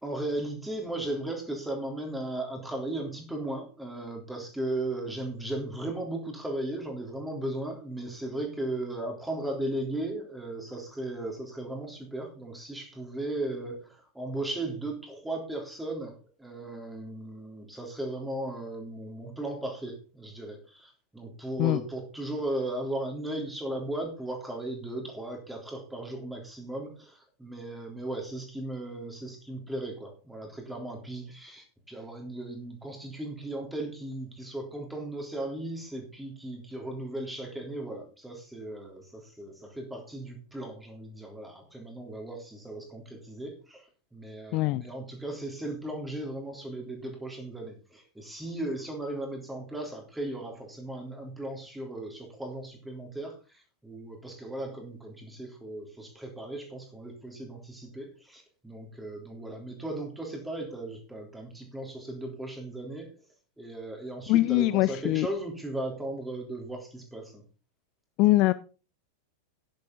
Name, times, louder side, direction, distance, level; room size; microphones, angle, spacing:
voice 1, 0.0-63.1 63.6-67.4, right 1 dB, 5° right, 3.6 m, -36 dB
voice 2, 44.5-44.8 64.3-65.3 68.2-68.5, left 18 dB, 40° left, 0.5 m, -22 dB
10.5 x 10.5 x 3.9 m
figure-of-eight pair, 90°, 0 cm